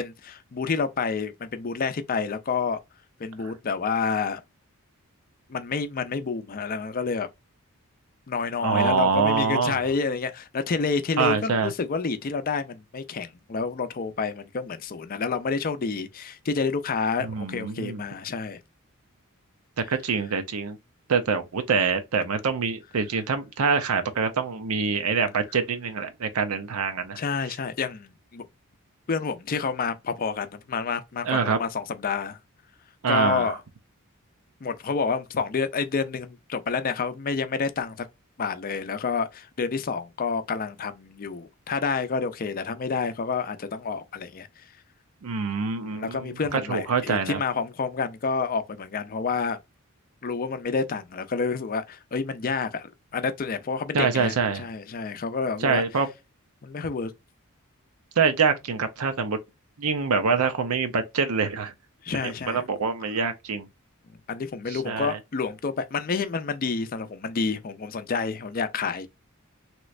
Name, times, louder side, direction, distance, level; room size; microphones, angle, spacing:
voice 1, 0.0-2.8 3.2-4.4 5.5-7.3 8.3-18.6 27.2-28.4 29.1-32.4 33.1-33.6 34.6-38.1 38.4-44.6 45.8-49.6 50.2-55.8 56.6-57.1 62.0-62.7 64.3-69.1, left 5 dB, 40° left, 0.5 m, -29 dB
voice 2, 8.6-9.8 11.2-11.7 17.2-18.0 19.9-20.8 21.1-27.2 31.2-31.6 33.0-33.5 45.2-47.4 53.9-54.7 55.6-56.1 58.2-59.4 59.8-61.7 62.2-63.7 64.7-65.2, right 5 dB, 80° right, 0.6 m, -25 dB
3.2 x 3.0 x 2.4 m
head